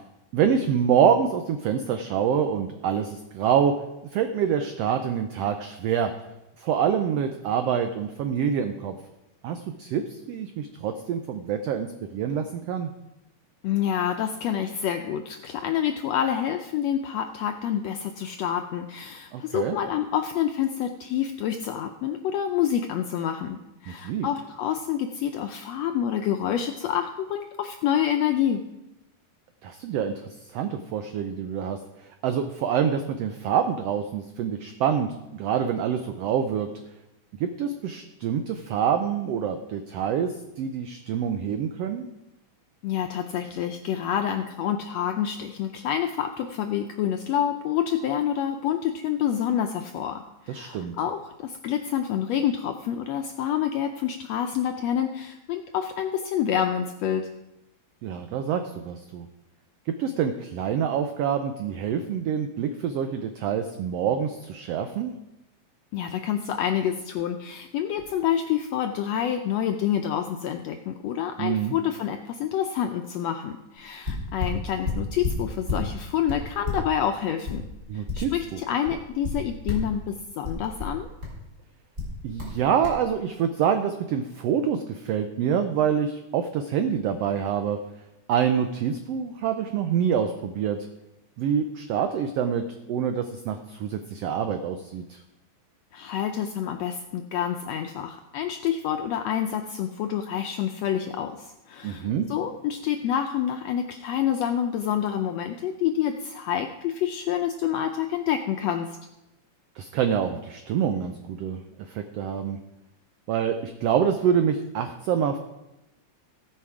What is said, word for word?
Wenn ich morgens aus dem Fenster schaue und alles ist grau, fällt mir der Start in den Tag schwer, vor allem mit Arbeit und Familie im Kopf. Hast du Tipps, wie ich mich trotzdem vom Wetter inspirieren lassen kann? Ja, das kenne ich sehr gut. Kleine Rituale helfen, den Pa- Tag dann besser zu starten. Versuch Okay. mal am offenen Fenster tief durchzuatmen oder Musik anzumachen. Musik. Auch draußen gezielt auf Farben oder Geräusche zu achten, bringt oft neue Energie. Das sind ja interessante Vorschläge, die du da hast. Also vor allem das mit den Farben draußen, das finde ich spannend, gerade wenn alles so grau wirkt. Gibt es bestimmte Farben oder Details, die die Stimmung heben können? Ja, tatsächlich. Gerade an grauen Tagen stechen kleine Farbtupfer wie grünes Laub, rote Beeren oder bunte Türen besonders hervor. Das stimmt. Auch das Glitzern von Regentropfen oder das warme Gelb von Straßenlaternen bringt oft ein bisschen Wärme ins Bild. Ja, da sagst du was, du. Gibt es denn kleine Aufgaben, die helfen, den Blick für solche Details morgens zu schärfen? Ja, da kannst du einiges tun. Nimm dir zum Beispiel vor, drei neue Dinge draußen zu entdecken oder ein Mhm. Foto von etwas Interessantem zu machen. Ein kleines Notizbuch für solche Funde kann dabei auch helfen. Spricht dich Notizbuch. eine dieser Ideen dann besonders an? Ja, also ich würde sagen, das mit den Fotos gefällt mir, weil ich oft das Handy dabei habe. Ein Notizbuch habe ich noch nie ausprobiert. Wie starte ich damit, ohne dass es nach zusätzlicher Arbeit aussieht? Halte es am besten ganz einfach. Ein Stichwort oder ein Satz zum Foto reicht schon völlig aus. Mhm. So entsteht nach und nach eine kleine Sammlung besonderer Momente, die dir zeigt, wie viel Schönes du im Alltag entdecken kannst. Das kann ja auch auf die Stimmung ganz gute Effekte haben. Weil ich glaube, das würde mich achtsamer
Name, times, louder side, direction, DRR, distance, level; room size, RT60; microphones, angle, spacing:
voice 1, 0.3-3.7 4.1-6.1 6.6-8.9 9.4-12.9 19.3-19.8 23.9-24.3 29.6-30.1 30.5-36.7 37.4-42.1 50.5-50.9 58.0-59.3 59.9-65.1 71.4-71.7 77.9-78.6 82.2-87.8 88.3-90.8 91.4-95.2 101.8-102.3 109.8-111.6 111.9-112.6 113.3-115.4, right 8 dB, 80° right, 8 dB, 1.4 m, -26 dB
voice 2, 13.6-28.6 42.8-57.3 65.9-77.6 77.9-81.1 95.9-109.0, left 9 dB, 80° left, 6 dB, 1.5 m, -28 dB
sound 1, 73.8-73.9 74.0-75.9 76.3-78.5 78.8-79.9 80.4-81.4 82.0-82.6 82.8-83.0, left 4 dB, 25° right, 4.0 m, -31 dB
17.5 x 5.8 x 4.8 m, 0.95 s
omnidirectional pair, 3.5 m